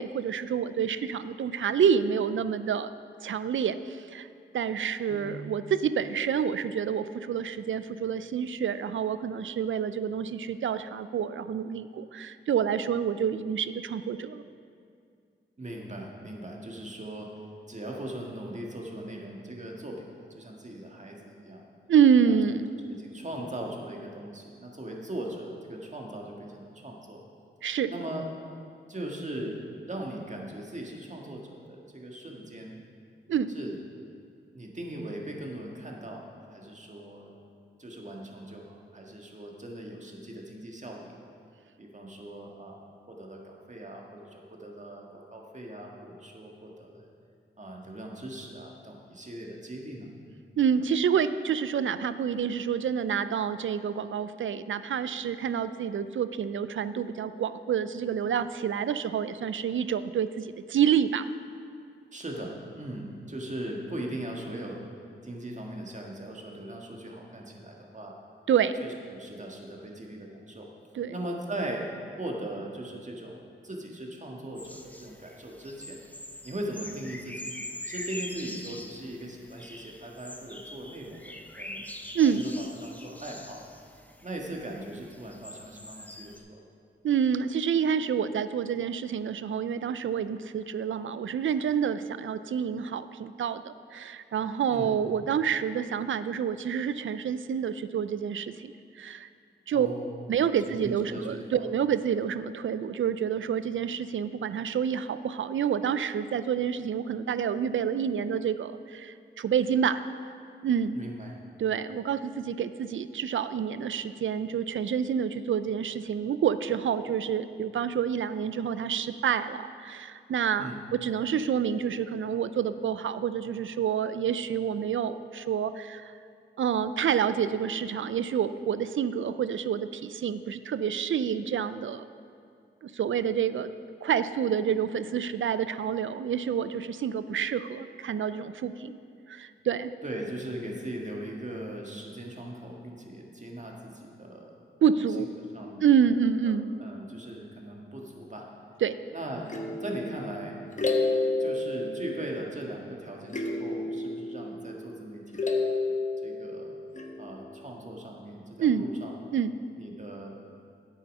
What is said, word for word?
或者是说我对市场的洞察力没有那么的强烈。但是我自己本身，我是觉得我付出了时间，付出了心血，然后我可能是为了这个东西去调查过，然后努力过。对我来说，我就已经是一个创作者了。明白明白，就是说只要付出了努力做出了内容，这个作品可能就像自己的孩子一样，那这个就是已嗯。经创造出了一个东西，那作为作者，这个创造就变成了创作。那是。么就是让你感觉自己是创作者的这个瞬间，是嗯。你定义为被更多人看到，还是说就是完成就好，还是说真的有实际的经济效益？比方说，啊，获得了稿费啊，或者说获得了广告费啊，或者说获得了，啊，流量支持啊，等一系列的激励呢？嗯，其实会就是说哪怕不一定是说真的拿到这个广告费，哪怕是看到自己的作品流传度比较广，或者是这个流量起来的时候，也算是一种对自己的激励吧。是的，嗯，就是不一定要所有经济方面的效应，只要说流量数据好看起来的话，确实对。实打实的被激励的感受。那对。么在获得就是这种自己是创作者的这种感受之前，你会怎么定义自己？是定义自己说只是一个喜欢写写拍拍或者做内容的人，还是说把它当嗯。作爱好？那一次感觉是突然发生了什么样的机缘错误？嗯，其实一开始我在做这件事情的时候，因为当时我已经辞职了嘛，我是认真地想要经营好频道的。然后我当嗯。时的想法就是我其实是全身心地去做这件事情，就没有哦，给自己留什全心全意去么对，没有做。给自己留什么退路，就是觉得说这件事情不管它收益好不好因为我当时在做这件事情，我可能大概有预备了一年的这个储备金吧。嗯，明白。对，我告诉自己给自己至少一年的时间，就全身心地去做这件事情。如果之后就是比方说一两年之后它失败了，那我只嗯。能是说明就是可能我做得不够好，或者就是说也许我没有说，呃，太了解这个市场，也许我我的性格或者是我的脾性不是特别适应这样的所谓的这个快速的这种粉丝时代的潮流，也许我就是性格不适合看到这种负评，对。对，就是给自己留一个时间窗口，并且也接纳自己的不性格足，上嗯嗯嗯。呃，就是可能不足吧。对。那在你看来，就是具备了这两个条件之后，是不是让你在做自媒体的这个，呃，创作上面，这条路嗯，上，嗯。你的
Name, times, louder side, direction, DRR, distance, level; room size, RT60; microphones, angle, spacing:
voice 1, 0.0-2.9 3.2-4.3 4.5-14.4 21.9-22.7 27.6-27.9 33.3-33.5 50.6-61.3 68.5-68.7 70.9-71.1 82.1-82.4 87.0-99.3 99.7-99.9 100.3-110.0 110.6-111.0 111.6-126.2 126.6-132.0 132.8-133.7 134.0-139.0 139.3-139.9 144.8-145.3 145.8-146.7 148.8-149.0 158.6-158.8 159.3-159.5, right 8 dB, 75° right, 13 dB, 0.4 m, -28 dB
voice 2, 15.6-17.3 17.7-20.0 20.3-21.6 22.2-22.4 22.9-27.2 27.9-28.2 28.9-29.6 29.9-32.8 33.5-33.8 34.5-36.2 36.5-37.3 37.8-41.2 41.8-47.1 47.6-50.1 62.1-64.8 65.2-68.2 68.8-70.7 71.1-71.9 72.2-76.0 76.4-77.5 77.9-81.9 82.2-83.6 84.2-86.6 94.7-95.0 99.7-100.2 100.6-101.6 110.9-111.4 120.6-120.8 140.0-144.5 144.9-145.3 145.5-145.8 146.4-148.5 149.1-149.5 149.8-150.6 151.4-155.7 156.2-156.7 157.2-159.1 159.8-160.4, right 1 dB, 35° right, 0 dB, 1.7 m, -39 dB
sound 1, 74.5-86.4, left 1 dB, 10° left, 0.8 m, -44 dB
sound 2, 149.5-152.8 153.3-155.0 155.3-157.7, left 3 dB, 40° left, 1.0 m, -31 dB
10.5 x 8.4 x 5.3 m, 2.3 s
wide cardioid pair, 70°, 20 cm